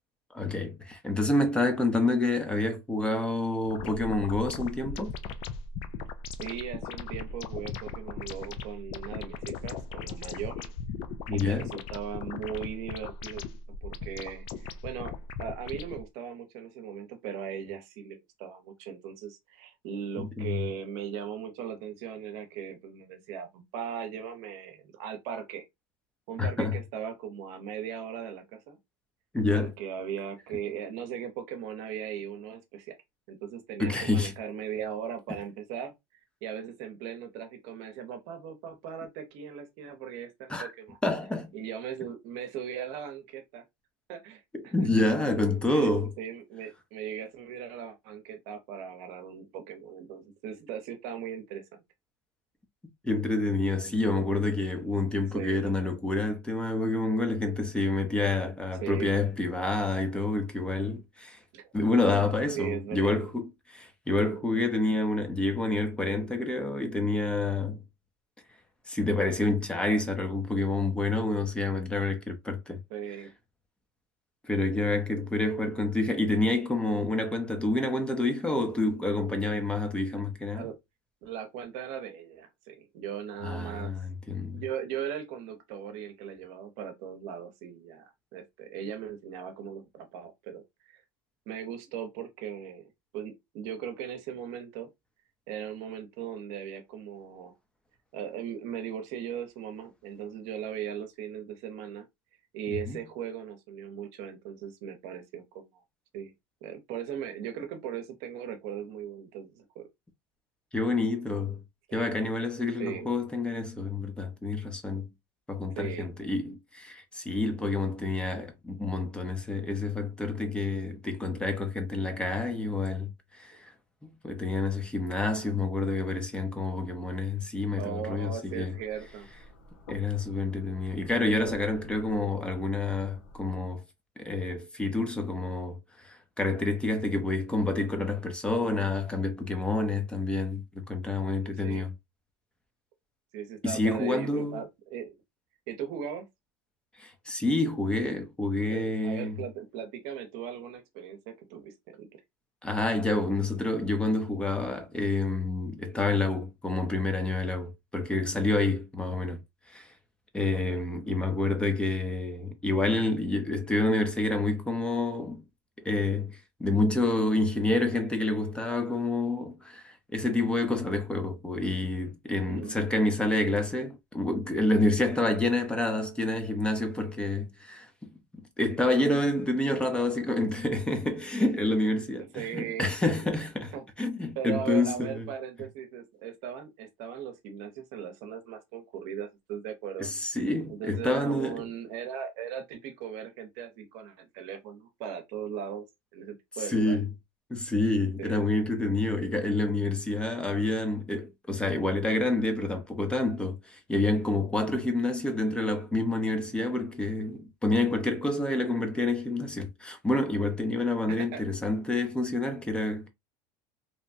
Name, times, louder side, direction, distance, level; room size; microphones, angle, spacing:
voice 1, 0.3-5.1 11.3-11.7 20.2-20.6 26.4-26.8 29.3-29.7 33.8-34.3 40.5-40.7 41.0-41.5 44.5-46.1 53.0-61.4 61.7-67.8 68.9-72.8 74.5-80.7 83.4-84.6 102.9-103.0 110.7-111.6 111.9-115.1 115.5-123.7 124.0-128.7 129.9-133.8 134.2-135.8 136.0-141.9 143.6-144.6 147.0-149.4 152.6-159.4 159.7-159.9 160.3-165.4 165.8-185.3 190.0-191.6 196.7-197.1 197.5-213.1, left 2 dB, 10° left, 0.6 m, -28 dB
sound 1, 3.7-16.0, left 5 dB, 50° left, 0.4 m, -38 dB
voice 2, 6.4-10.7 11.3-13.5 13.8-15.1 15.4-25.7 26.3-28.8 29.5-32.9 33.3-35.9 36.4-41.0 41.5-43.6 44.1-44.7 45.7-51.6 55.3-55.6 58.8-59.1 61.5-62.0 62.5-63.2 72.9-73.3 80.5-80.8 81.2-83.9 84.5-91.0 91.5-92.8 93.1-94.9 95.5-97.5 98.1-102.1 102.5-105.8 106.1-106.3 106.6-109.9 111.9-112.1 112.8-113.1 115.7-116.1 127.8-129.3 141.6-141.9 143.3-145.1 145.7-146.3 148.7-152.1 160.5-160.8 172.5-172.8 182.2-182.9 183.7-183.8 184.4-190.1 190.7-195.8 196.1-197.0 198.2-198.4 211.1-211.4, right 8 dB, 65° right, 0.8 m, -38 dB
sound 2, 128.5-133.6, left 2 dB, 90° left, 0.9 m, -49 dB
2.9 x 2.2 x 2.5 m
supercardioid pair, 120°, 12 cm